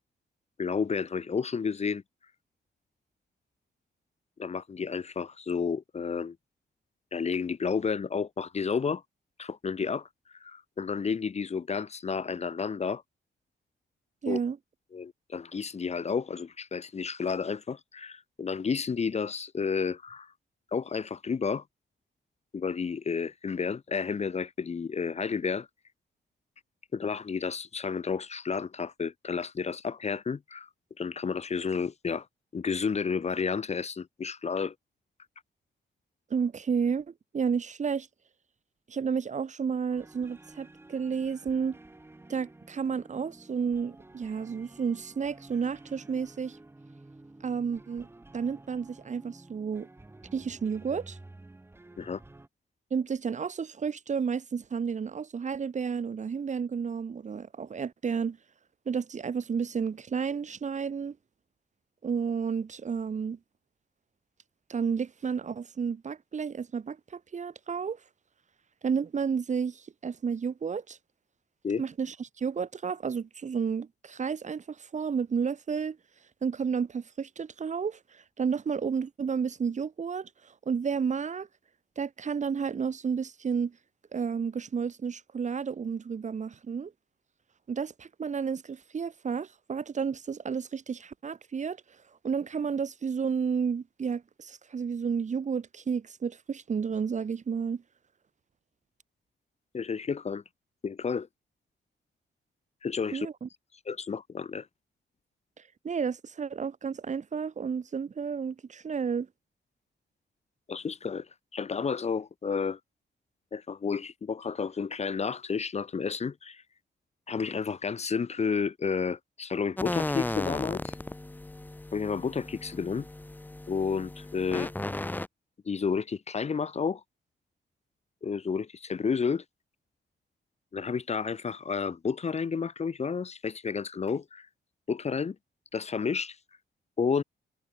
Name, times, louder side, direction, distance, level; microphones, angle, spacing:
voice 1, 0.6-2.0 4.4-6.4 7.1-9.0 9.4-13.0 14.3-14.4 14.9-20.3 20.7-21.6 22.5-25.7 26.9-30.7 31.0-32.3 32.5-34.7 52.0-52.2 71.6-71.8 99.7-100.4 100.8-101.3 102.8-103.3 103.9-104.7 110.7-112.8 113.5-116.6 117.3-121.0 121.9-123.1 123.7-124.7 125.7-127.0 128.2-129.4 130.7-134.5 134.9-135.4 135.7-136.4 137.0-137.2, left 5 dB, 35° left, 2.0 m, -31 dB
voice 2, 14.2-14.6 36.3-38.1 38.9-41.8 42.3-46.6 47.4-48.1 48.3-49.9 50.3-51.2 52.9-58.4 58.9-61.1 62.0-63.4 64.7-68.0 68.8-71.0 71.8-76.0 76.4-81.5 82.0-83.8 84.1-86.9 87.7-91.8 92.2-97.8 103.1-103.5 105.8-109.3, right 6 dB, 40° right, 3.1 m, -31 dB
sound 1, 39.9-52.5, right 2 dB, 10° right, 4.0 m, -52 dB
sound 2, 119.8-125.3, left 2 dB, 10° left, 1.3 m, -35 dB
wide cardioid pair, 175°, 19 cm